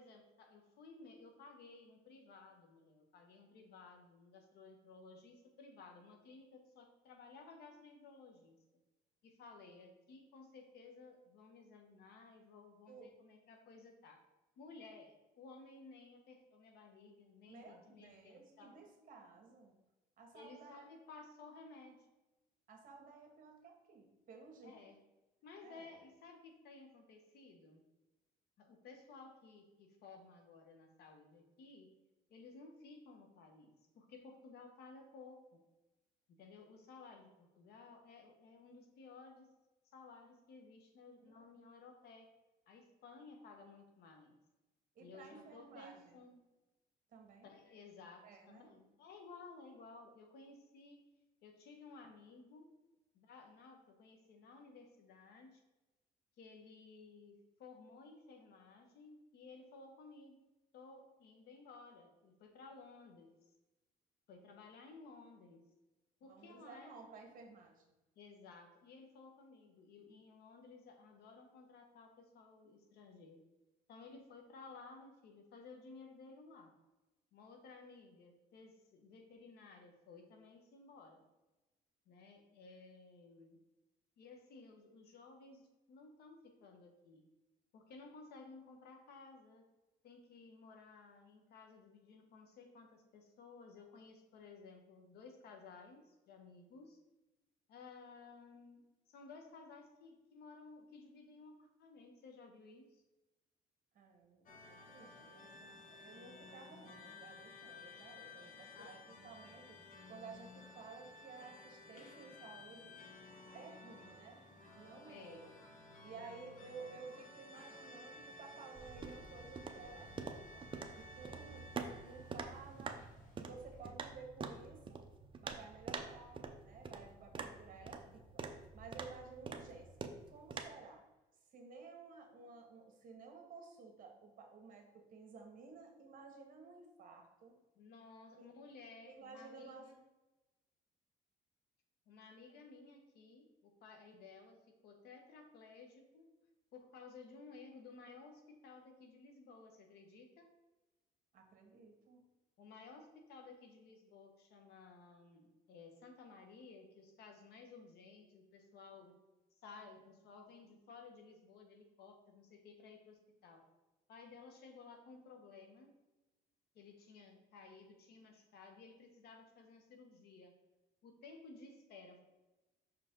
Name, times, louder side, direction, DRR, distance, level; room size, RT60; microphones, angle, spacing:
voice 1, 0.0-8.6 9.2-14.2 14.6-18.8 20.3-22.1 24.6-25.0 25.4-27.8 28.6-31.9 32.3-35.6 36.3-39.5 39.9-42.3 42.7-44.3 45.0-46.4 47.4-52.7 53.1-55.6 56.4-60.4 60.7-63.4 64.3-65.6 66.2-67.0 68.1-73.4 73.9-76.7 77.3-81.3 82.1-83.6 84.2-87.2 87.7-89.7 90.0-97.0 97.7-98.8 99.1-103.0 108.7-109.0 115.1-115.5 116.1-116.5 127.7-128.2 137.8-140.1 142.1-146.3 146.7-150.5 152.6-159.2 159.5-163.6 164.1-166.0 166.7-170.5 171.0-172.2, left 4 dB, 70° left, 4 dB, 1.3 m, -57 dB
voice 2, 17.5-19.7 20.2-20.8 22.7-24.8 25.6-25.9 41.2-41.4 44.9-46.2 47.1-47.5 48.2-48.7 66.2-67.8 103.9-113.0 113.5-114.5 114.7-115.5 116.0-123.1 123.4-125.0 125.4-131.0 131.5-137.6 138.4-138.5 139.1-139.9 151.3-152.2, right 4 dB, 55° right, 3 dB, 1.5 m, -55 dB
sound 1, 104.5-123.9, left 2 dB, 50° left, 1.5 m, -56 dB
sound 2, 118.8-130.6, right 4 dB, 30° right, 0.7 m, -47 dB
5.9 x 4.9 x 3.8 m, 1.1 s
cardioid pair, 110°, 17 cm